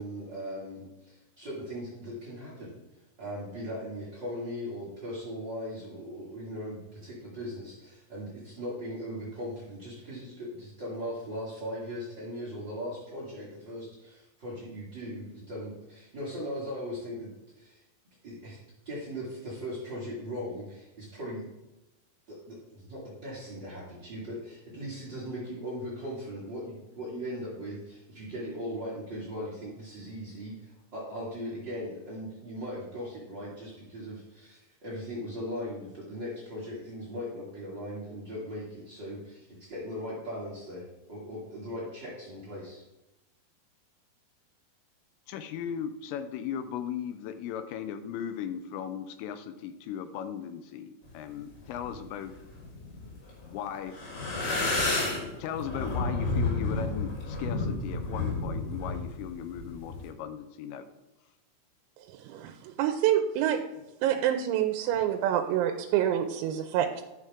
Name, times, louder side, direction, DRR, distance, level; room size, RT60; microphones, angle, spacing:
voice 1, 0.0-2.7 3.2-17.8 18.2-18.6 18.8-21.4 22.3-42.8, equal, 45° right, -8 dB, 1.4 m, -39 dB
voice 2, 45.3-52.3 53.5-54.0 55.4-60.9, left 8 dB, 80° left, 10 dB, 3.1 m, -37 dB
sound 1, 51.6-52.0 52.5-53.5 53.8-60.1, left 2 dB, 65° left, 5.3 m, -31 dB
voice 3, 62.1-63.6 64.0-67.0, right 10 dB, 85° right, 5 dB, 3.4 m, -27 dB
11.5 x 7.8 x 3.6 m, 0.99 s
omnidirectional pair, 6.0 m